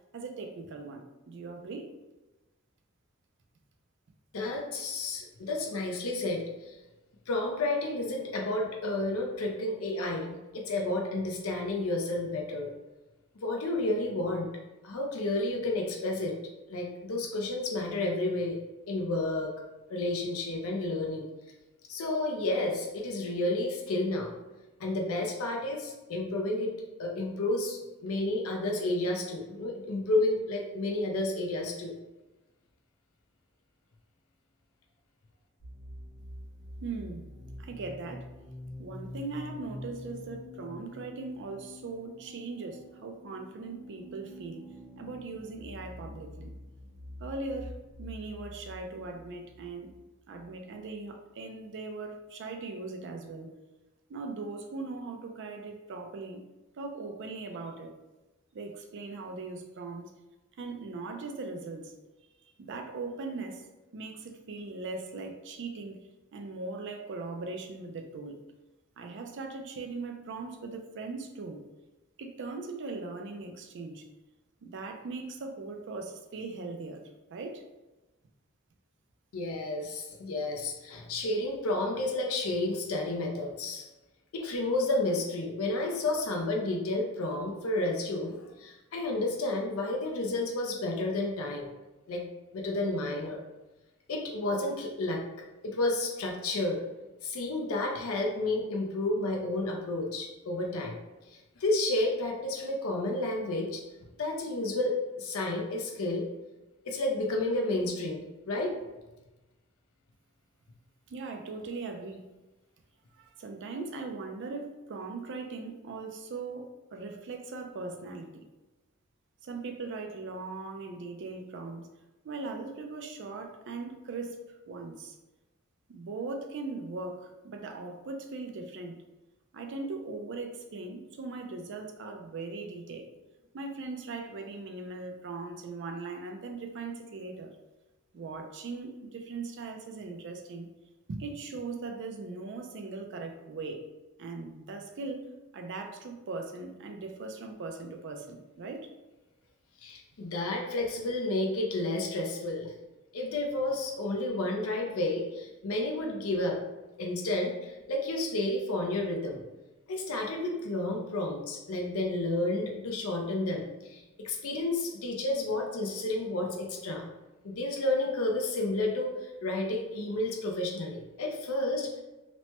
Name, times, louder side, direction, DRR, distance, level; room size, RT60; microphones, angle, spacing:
voice 1, 0.1-1.9 36.8-37.3 37.6-38.2 38.8-44.6 45.0-46.5 47.2-47.7 48.0-49.9 50.3-53.5 54.1-56.4 56.7-57.9 58.5-60.1 60.6-61.9 62.6-63.7 63.9-68.4 69.0-71.6 72.2-74.1 74.6-77.0 77.3-77.6 111.1-112.3 113.2-118.5 119.4-121.9 122.2-125.2 125.9-129.0 129.5-133.1 133.5-137.5 138.1-140.7 141.1-143.8 144.2-145.2 145.5-148.8, right 3 dB, 60° right, 4 dB, 0.4 m, -39 dB
voice 2, 4.3-6.8 7.3-12.7 13.4-14.5 14.8-16.4 16.7-18.6 18.9-19.5 19.9-21.3 21.9-24.3 24.8-31.9 79.3-83.9 84.3-91.7 92.1-92.2 92.5-93.4 94.1-95.2 95.6-96.8 97.2-101.0 101.3-103.8 104.2-106.3 106.8-108.7 149.8-152.7 153.1-156.6 157.0-159.4 159.9-167.1 167.4-172.0, left 2 dB, 85° left, 1 dB, 0.5 m, -31 dB
sound 1, 35.6-51.1, left 1 dB, 45° left, 1.3 m, -46 dB
3.0 x 2.1 x 2.9 m, 1.1 s
head